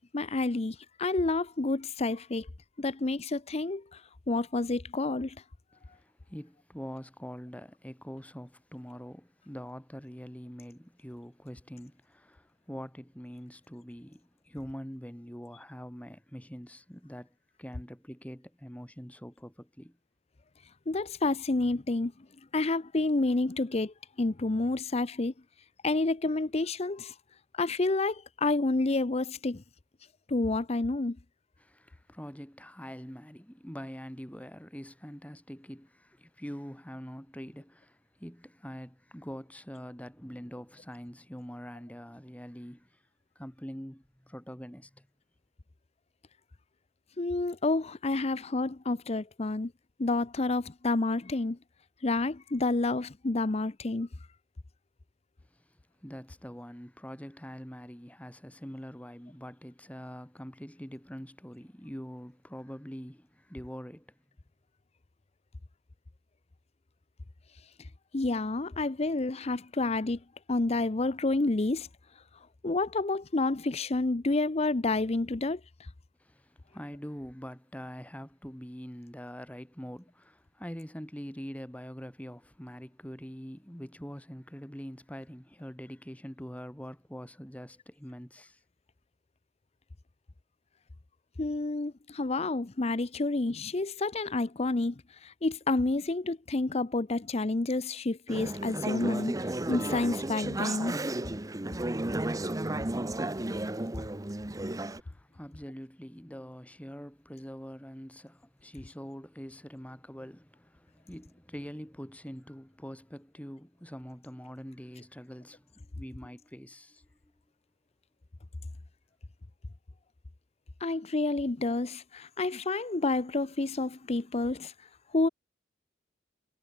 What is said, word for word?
by Ali. I love good sci-fi that makes you think. What was it called? It was called Echoes of Tomorrow. The author really made you question what it means to be human when you have ma- machines that can replicate emotions so perfectly. That's fascinating. I have been meaning to get into more sci-fi. Any recommendations? I feel like I only ever stick to what I know. Project Hail Mary by Andy Weir is fantastic. It, if you have not read it, it got uh, that blend of science, humor, and a really compelling protagonist. Hmm, oh, I have heard of that one. The author of The Martin, right? The Love, The Martin. That's the one. Project Hail Mary has a similar vibe, but it's a completely different story. You probably devour it. Yeah, I will have to add it on the ever growing list. What about non-fiction? Do you ever dive into that? I do, but I have to be in the right mode. I recently read a biography of Marie Curie, which was incredibly inspiring. Her dedication to her work was just immense. Hmm, wow, Marie Curie. She's such an iconic. It's amazing to think about the challenges she faced as a woman in science back then. Absolutely, the sheer perseverance she showed is remarkable. It really puts into perspective some of the modern day struggles we might face. It really does. I find biographies of peoples who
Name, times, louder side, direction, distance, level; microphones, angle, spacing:
voice 1, 0.1-2.5 2.8-4.0 4.3-5.4 20.9-22.1 22.5-25.3 25.8-27.1 27.5-29.6 30.3-31.2 47.2-49.7 50.0-51.6 52.0-54.1 68.1-70.2 70.5-71.9 72.6-75.6 91.4-99.3 99.7-100.9 120.8-124.7 125.1-125.3, left 2 dB, 30° left, 0.6 m, -29 dB
voice 2, 5.8-20.0 31.6-43.0 43.3-45.1 56.0-64.2 76.2-88.6 104.9-117.3, equal, 5° left, 3.0 m, -44 dB
Conversation / Chatter, 98.3-105.0, right 1 dB, 15° right, 0.8 m, -33 dB
head